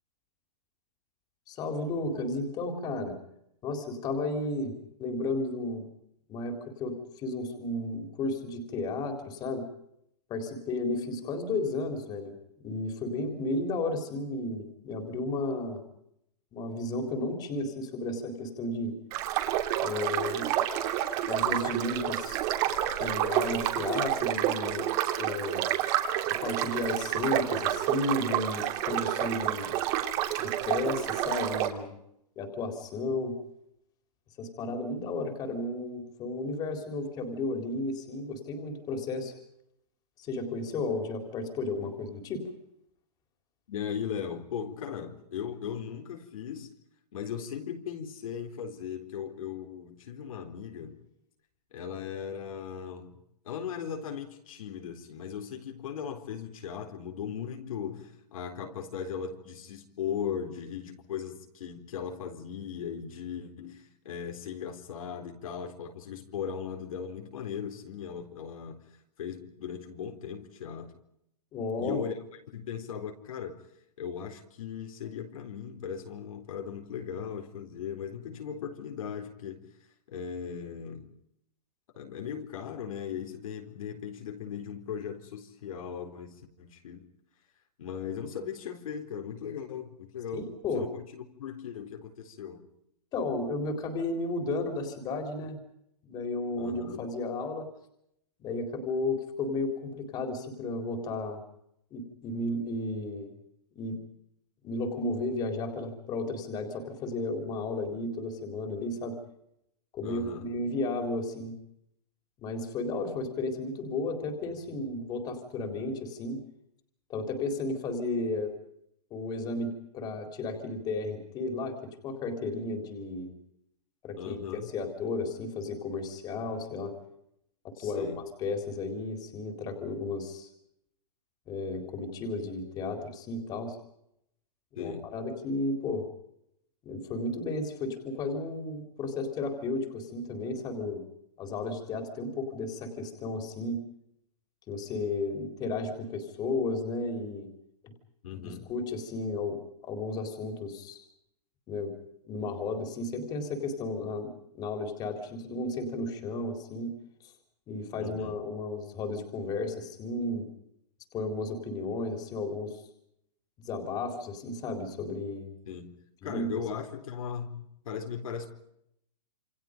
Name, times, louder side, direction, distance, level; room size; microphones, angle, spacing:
voice 1, 1.5-3.2 3.6-4.7 5.0-5.9 6.3-9.7 10.3-12.3 12.6-15.8 16.5-19.0 19.8-20.5 21.3-22.4 23.0-24.9 25.2-25.6 26.4-29.7 30.4-31.9 32.4-33.3 34.4-39.3 40.2-42.5 71.5-72.0 90.3-90.9 93.1-95.6 96.0-97.7 98.4-101.4 101.9-103.3 103.8-104.0 104.6-109.2 109.9-111.5 112.4-116.4 117.1-118.5 119.1-123.3 124.0-124.4 124.7-126.9 127.8-130.5 131.5-133.8 134.8-136.0 136.9-141.0 141.4-143.8 144.7-147.5 148.7-151.0 151.7-151.9 152.3-156.9 157.2-157.3 157.7-160.5 161.1-162.7 163.6-165.5 166.2-166.6, left 2 dB, 20° left, 3.9 m, -33 dB
sound 1, 19.1-31.7, right 12 dB, 30° right, 3.1 m, -29 dB
voice 2, 43.7-46.7 47.1-51.0 51.7-53.2 53.4-68.8 69.2-70.9 71.8-72.2 72.5-73.6 74.0-79.7 80.1-81.1 81.9-87.0 87.8-92.7 96.6-97.1 110.0-110.5 124.2-124.7 127.8-128.2 134.8-135.0 148.2-148.7 158.0-158.4 165.7-165.9 166.2-168.5, left 7 dB, 60° left, 4.1 m, -38 dB
28.0 x 27.0 x 5.3 m
hypercardioid pair, 160°, 20 cm